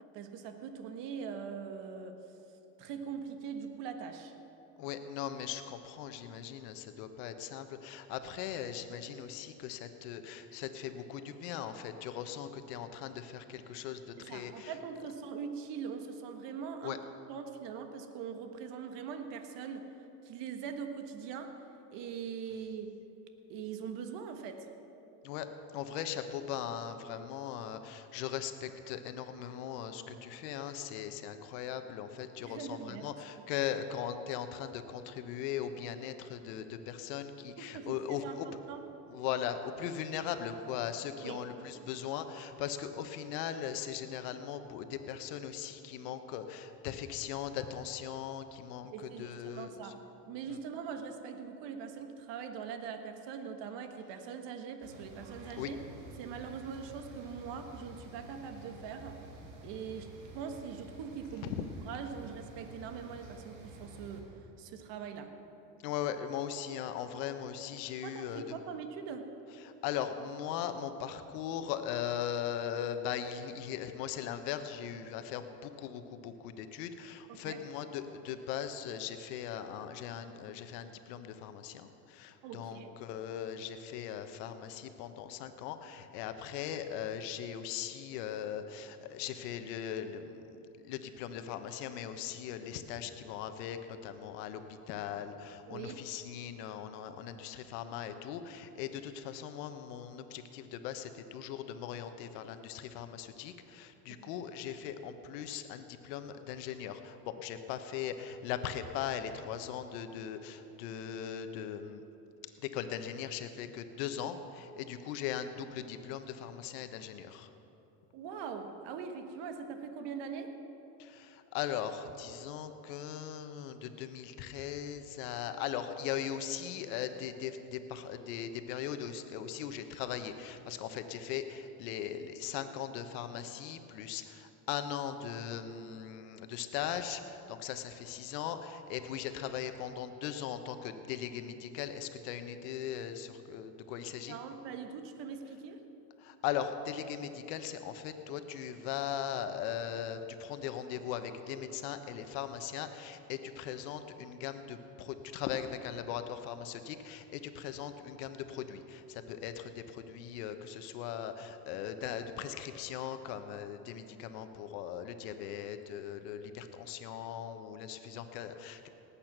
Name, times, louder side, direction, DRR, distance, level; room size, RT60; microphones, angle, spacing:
voice 1, 0.1-2.2 2.8-4.3 14.2-17.0 17.3-19.9 20.2-21.6 21.9-23.0 23.5-24.7 32.4-33.1 33.4-33.5 37.6-38.9 41.2-41.4 41.7-42.0 48.9-55.8 56.2-59.2 59.6-61.6 61.8-64.3 64.6-65.4 68.0-69.3 77.3-77.6 82.4-83.0 95.7-96.0 104.2-104.4 118.1-120.6 144.3-145.8, right 6 dB, 60° right, 6 dB, 1.5 m, -42 dB
voice 2, 4.8-14.7 16.8-17.0 25.2-38.5 39.1-49.7 50.5-50.6 55.6-55.7 61.4-61.6 65.8-68.6 69.6-94.6 94.9-112.0 112.6-117.5 121.0-144.4 146.2-168.9, left 9 dB, 75° left, 9 dB, 1.2 m, -39 dB
sound 1, 54.8-64.2, right 1 dB, 75° right, 2.9 m, -50 dB
19.0 x 8.7 x 6.1 m, 2.9 s
supercardioid pair, 95°, 48 cm